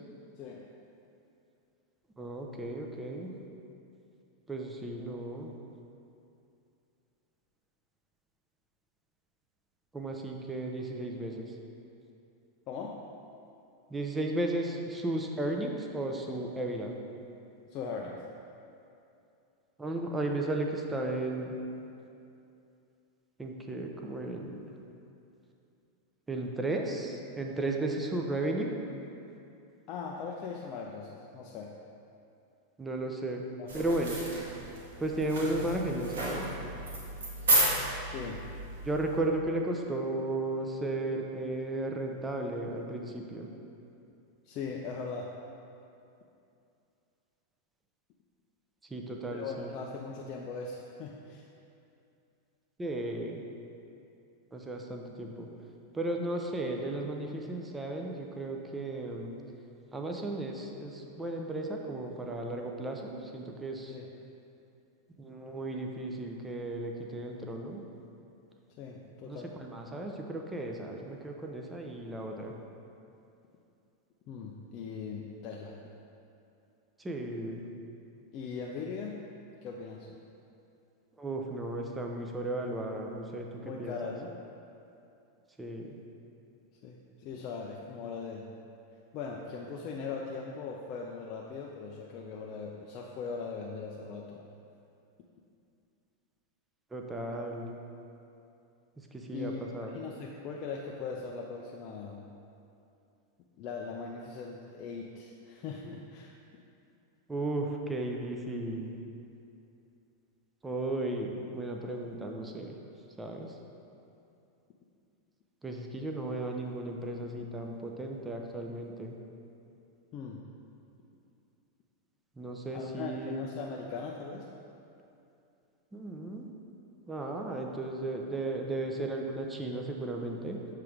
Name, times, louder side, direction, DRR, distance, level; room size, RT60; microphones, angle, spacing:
voice 1, 0.4-0.7 12.7-13.0 17.7-18.2 29.9-31.8 33.6-33.7 38.0-38.5 44.5-45.4 49.3-51.5 63.9-64.1 68.8-69.5 74.3-75.8 78.3-79.2 79.6-80.1 83.6-84.3 86.8-88.5 89.1-94.4 99.3-99.6 99.9-102.2 103.6-106.3 120.1-120.5 122.7-124.5, left 5 dB, 40° left, -1 dB, 0.4 m, -40 dB
voice 2, 2.2-3.3 4.5-5.5 9.9-11.5 13.9-17.0 19.8-21.5 23.4-24.6 26.3-28.7 32.8-33.4 33.7-34.2 35.0-36.5 38.8-43.5 48.9-49.7 52.8-53.4 54.5-55.5 55.9-59.3 59.9-64.0 65.2-67.8 69.2-72.5 77.0-77.6 81.2-84.0 85.6-86.0 96.9-97.7 99.1-100.0 107.3-108.9 110.6-112.8 113.2-113.5 115.6-119.2 122.4-123.4 125.9-126.5 127.1-130.6, right 2 dB, 10° right, 2 dB, 0.6 m, -35 dB
sound 1, 33.7-39.3, right 1 dB, 65° right, 1.2 m, -32 dB
6.9 x 3.2 x 4.9 m, 2.7 s
figure-of-eight pair, 90°, 0 cm